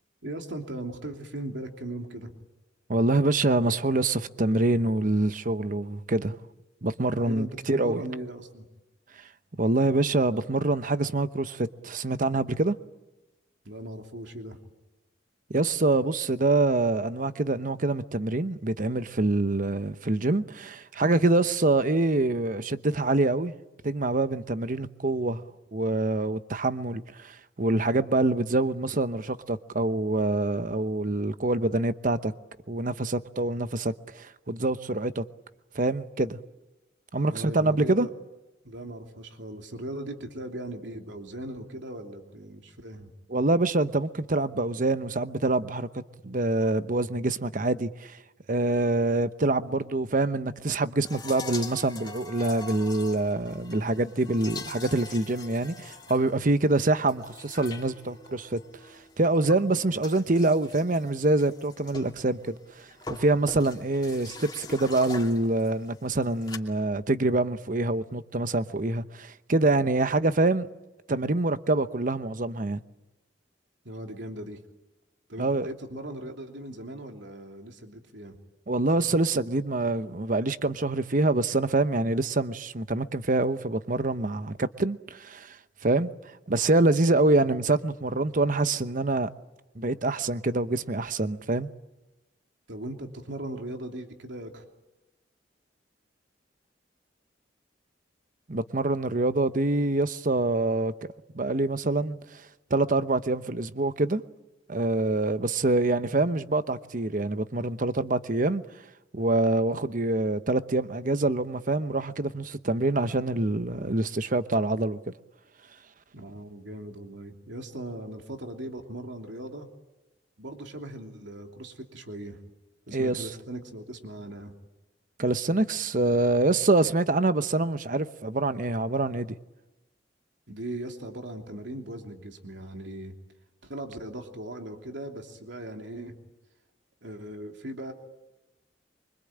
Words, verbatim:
ايه اصلا انت مختفي فين بقالك كام يوم كده؟ والله يا باشا مسحول لسه في التمرين والشغل وكده. ايه ده، بتمرن انت كتير قوي. بتتمرن ايه اصلا؟ والله يا باشا بتمرن حاجة اسمها كروس فيت، سمعت عنها قبل كده؟ لا، ما اعرفوش ايه ده. يس، بص ده انواع كده، نوع كده من التمرين بيتعمل في ال- في الجيم. حاجة كده يس، ايه شدتها عالية قوي، بتجمع بقى بين تمارين القوة و- والتحمل، والحاجات بقى اللي بتزود مثلا رشاقتك او او القوة البدنية بتاعتك ونفسك، وتطول نفسك وتزود سرعتك، فاهم كده؟ عمرك اه، سمعت عنها يعني قبل كده؟ الرياضه. لا، ما اعرفهاش خالص. الرياضه دي بتتلعب يعني بايه، باوزان وكده ولا ب... مش فاهم. والله يا باشا انت ممكن تلعب باوزان، وساعات بتلعب بحركات ب- بوزن جسمك عادي. آه، بتلعب برضو، فاهم انك تسحب جسمك بقى بال مثلا بالعقله بال بالحاجات دي، بالحاجات اللي في الجيم يعني. هو بيبقى فيه كده ساحه مخصصه للناس بتوع الكروسفيت، فيها اوزان بس مش اوزان تقيله قوي، فاهم يعني؟ مش زي زي بتوع كمال الاجسام كده. وفيها مثلا ايه ستيبس كده بقى، ال- انك مثلا آه، تجري بقى من فوقيها وتنط مثلا فوقيها كده، يعني هي حاجه، فاهم؟ تمارين مركبه كلها معظمها يعني. اه، دي جامده دي. طب انت اه، ايه، بتتمرن الرياضه دي من زمان ولا لسه جديد فيها؟ والله لسه لسه جديد، ما ما بقاليش كام شهر فيها، بس انا فاهم يعني لسه مش متمكن فيها قوي، فبتمرن مع كابتن، فاهم؟ بس هي لذيذة قوي يعني، من ساعة ما اتمرنت وانا حاسس ان انا بقيت احسن كده وجسمي احسن، فاهم؟ طب وانت بتتمرن الرياضه دي كده؟ بتمرن الرياضة دي يسطا ك- بقالي مثلا تلات أربع أيام في الأسبوع كده. أه بس يعني فاهم، مش بقطع كتير يعني، بتمرن تلات أربع أيام و- واخد ي- تلات أيام أجازة، اللي هم فاهم راحة كده في نص التمرين عشان ال- الاستشفاء بتاع العضل وكده. اه، جامد والله يا اسطى. انا الفتره دي بتمرن رياضه برضه شبه الكروس فيت شويه. ايه اسمها يس؟ كاليستانكس، لو تسمع عنها. كاليستنكس؟ أه يس، سمعت عنها بس أنا مش عارف عبارة عن ايه، عبارة عن ايه دي؟ دي يا اسطى عبارة عن تمارين بوزن الجسم يعني. تلعب زي ضغط وعقلة وكده، بس بقى يعني ايه. آه في بقى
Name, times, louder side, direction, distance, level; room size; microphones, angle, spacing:
voice 1, 0.2-2.3 7.2-7.5 7.8-8.7 13.6-14.6 37.3-38.1 38.6-43.1 73.8-74.6 75.3-78.4 92.7-94.6 116.1-119.7 120.4-122.4 122.9-124.5 130.5-133.1 133.6-136.1 137.0-137.9, right 1 dB, 75° right, 3.0 m, -38 dB
voice 2, 2.9-6.4 6.8-8.0 9.6-12.7 15.5-23.5 23.8-25.4 25.7-32.3 32.7-35.2 35.7-36.4 37.1-38.1 43.3-45.9 46.2-48.2 48.5-58.6 59.2-62.6 63.1-70.7 71.1-72.8 75.4-75.7 78.7-85.6 85.8-86.1 86.5-89.3 89.8-91.7 98.5-100.9 101.3-102.4 102.7-104.2 104.7-108.6 109.1-115.0 122.9-123.2 125.2-129.3, right 2 dB, 45° right, 0.9 m, -25 dB
sound 1, 51.0-66.6, left 4 dB, 25° left, 2.7 m, -44 dB
25.0 x 24.5 x 8.9 m
head